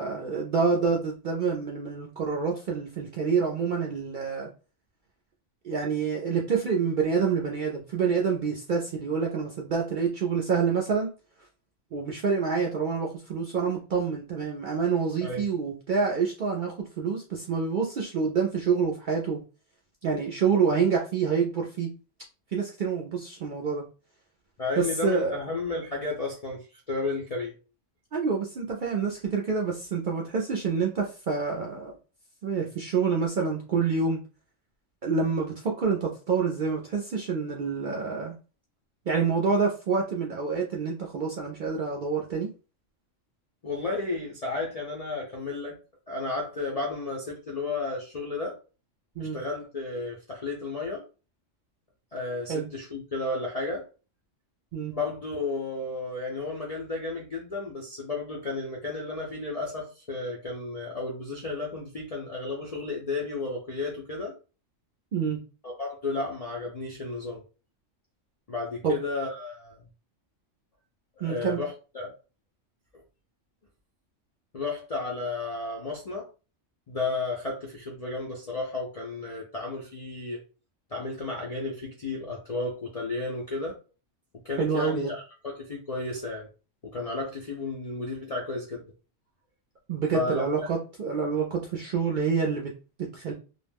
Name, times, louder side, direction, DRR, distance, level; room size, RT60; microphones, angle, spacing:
voice 1, 0.0-4.5 5.6-11.1 11.9-19.4 20.0-21.9 22.5-23.8 24.8-25.4 28.1-31.9 32.4-34.2 35.0-38.3 39.1-42.5 49.2-49.4 52.5-52.7 54.7-54.9 65.1-65.4 68.8-68.9 71.2-71.6 84.6-85.1 89.9-92.7 93.1-93.3, right 5 dB, 65° right, -1 dB, 0.5 m, -27 dB
voice 2, 24.6-27.5 43.6-45.8 46.1-48.6 49.2-51.0 52.1-53.8 54.9-64.3 65.6-67.4 68.5-69.8 71.2-72.1 72.9-73.0 74.5-76.3 76.9-80.4 80.9-83.8 84.4-86.5 86.8-88.9 90.1-90.5, left 3 dB, 55° left, -2 dB, 0.4 m, -33 dB
2.4 x 2.1 x 3.3 m, 0.34 s
omnidirectional pair, 1.3 m